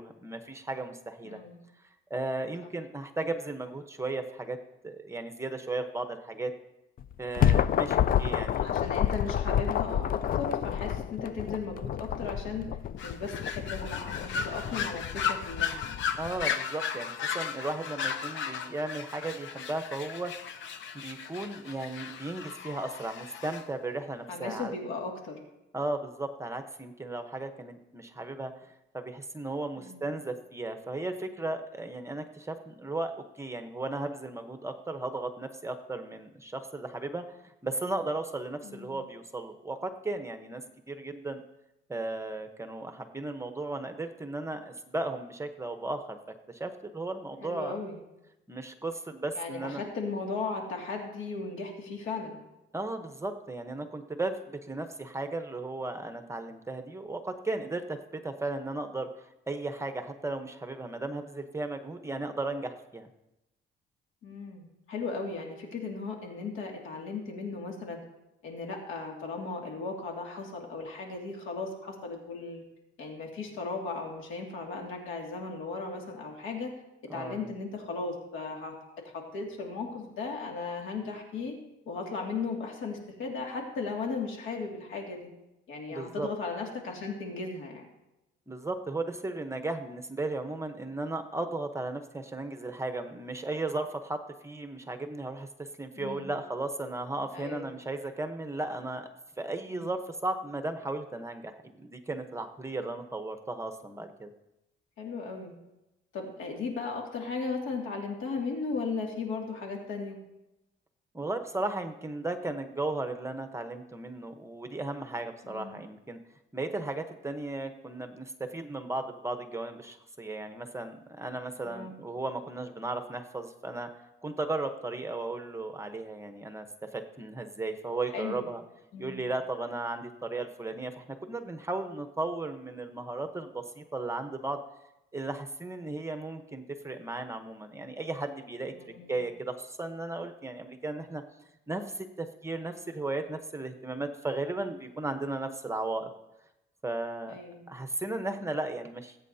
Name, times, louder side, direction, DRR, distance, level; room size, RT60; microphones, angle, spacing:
voice 1, 0.0-1.4 2.1-4.6 4.8-6.5 7.2-8.7 16.2-20.3 20.9-24.7 25.7-28.5 28.9-37.2 37.6-41.4 41.9-46.2 46.5-47.8 48.5-49.8 52.7-59.1 59.5-63.1 77.1-77.5 85.9-86.3 88.5-95.5 95.8-99.1 99.4-104.3 111.1-116.2 116.5-123.9 124.2-126.6 126.9-128.6 129.0-134.6 135.1-138.7 139.1-141.2 141.7-146.1 146.8-147.4 147.7-149.2, right 2 dB, 15° right, 6 dB, 1.0 m, -35 dB
voice 2, 1.2-1.6 2.6-2.7 7.6-7.8 8.6-12.7 13.0-16.0 24.3-25.4 29.8-30.1 38.6-39.0 47.4-48.0 49.3-52.4 64.2-68.0 68.4-72.6 73.0-76.7 77.1-78.7 79.1-81.5 81.9-85.3 85.7-87.9 96.0-96.3 97.3-97.7 99.6-99.9 105.0-105.5 106.1-110.2 115.4-115.8 121.6-121.9 128.1-128.5 128.9-129.2 138.7-139.2 147.3-147.6, left 4 dB, 85° left, 0 dB, 2.4 m, -36 dB
sound 1, 7.0-16.5, left 10 dB, 45° left, 0.4 m, -29 dB
sound 2, 13.0-23.6, left 7 dB, 70° left, 0.9 m, -35 dB
17.5 x 8.7 x 2.8 m, 0.91 s
cardioid pair, 90°, 20 cm